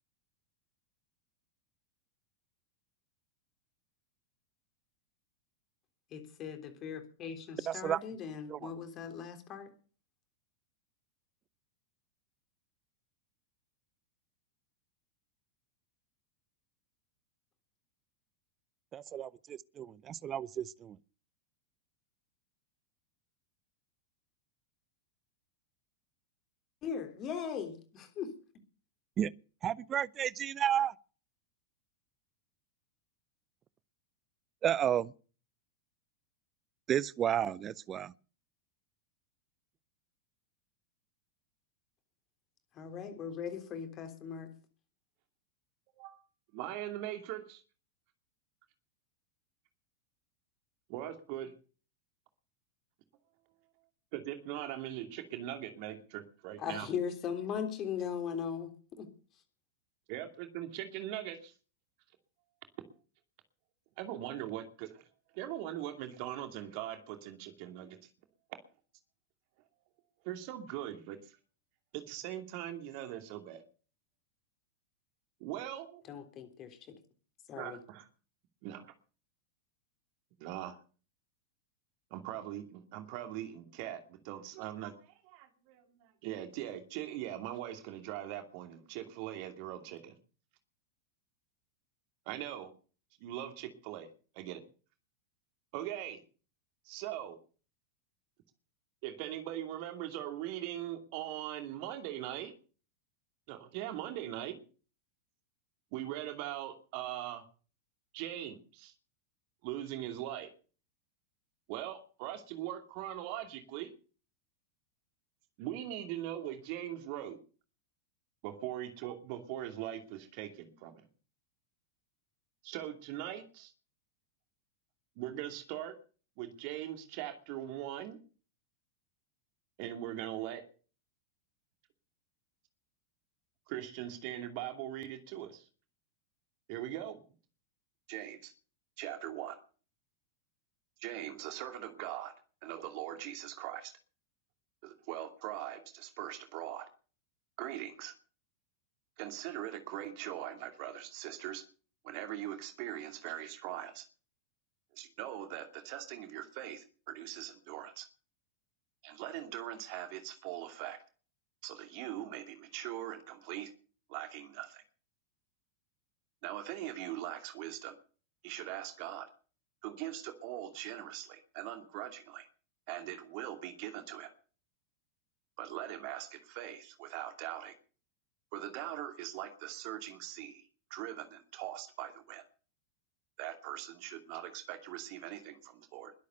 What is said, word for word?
It said the verification That's what I'm started, and what doing. was that last part? That's what I was just doing. That's what I was just doing. Here, yay! Yeah. Happy birthday, Gina. Uh oh. That's wild. That's wild. All right, we're ready for you, Pastor Mark. Am I in the matrix? Well, that's good. Because if not, I'm in the chicken nugget matrix right I now. hear some munching going on. Yep, there's some chicken nuggets. I ever wonder what good. You ever wonder what McDonald's and God puts in chicken nuggets? They're so good, but at the same time, you know they're so bad. Well, Don't think there's chicken. Sorry. no, nah. I'm probably eating, I'm probably eating cat, but don't. I'm not. Yeah, yeah, chick, yeah. My wife's gonna drive that point in. Chick-fil-A has grilled chicken. I know you love Chick-fil-A. I get it. Okay, so if anybody remembers our reading on Monday night, no, yeah, Monday night, we read about uh, James losing his life. Well, for us to work chronologically, we need to know what James wrote before he took before his life was taken from him. So tonight, we're going to start with James chapter one, and we're going to let Christian Standard Bible read it to us. Here we go. James chapter one. James, a servant of God and of the Lord Jesus Christ, to the twelve tribes dispersed abroad, greetings. Consider it a great joy, my brothers and sisters, whenever you experience various trials, as you know that the testing of your faith produces endurance. And let endurance have its full effect, so that you may be mature and complete, lacking nothing. Now if any of you lacks wisdom, he should ask God, who gives to all generously and ungrudgingly, and it will be given to him. But let him ask in faith without doubting, for the doubter is like the surging sea, driven and tossed by the wind. That person should not expect to receive anything from the Lord,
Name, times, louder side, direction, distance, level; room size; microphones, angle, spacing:
voice 1, 6.1-9.7 26.8-28.3 42.8-44.5 56.6-59.1 76.1-76.9 77.5-77.8, left 7 dB, 35° left, 3.5 m, -39 dB
voice 2, 7.7-8.0 8.5-8.7 18.9-21.0 29.2-29.3 29.6-30.9 34.6-35.1 36.9-38.1, right 10 dB, 25° right, 0.7 m, -32 dB
voice 3, 46.5-47.6 50.9-51.5 54.1-56.9 60.1-61.5 64.0-65.0 65.3-68.0 68.5-68.6 70.2-71.4 71.9-73.6 75.4-76.0 77.5-78.1 78.6-78.9 80.4-80.8 82.1-90.2 92.3-92.7 93.2-94.1 94.3-94.6 95.7-96.2 96.9-97.4 99.0-102.5 103.5-104.6 105.9-107.4 108.1-108.9 109.6-110.5 111.7-113.9 115.6-117.4 118.4-121.0 122.6-123.7 125.2-126.0 126.4-128.2 129.8-130.6 133.7-135.7 136.7-137.2 138.1-138.5 139.0-139.6 141.0-142.3 142.6-143.9 144.8-146.9 147.6-148.1 149.2-151.6 152.0-154.1 154.9-158.1 159.0-161.0 161.6-163.7 164.1-164.8 166.4-167.9 168.4-169.3 169.8-172.5 172.9-174.3 175.6-177.7 178.5-180.6 180.9-182.4 183.4-186.1, right 13 dB, 45° right, 2.6 m, -41 dB
21.5 x 8.4 x 6.7 m
figure-of-eight pair, 90°, 0 cm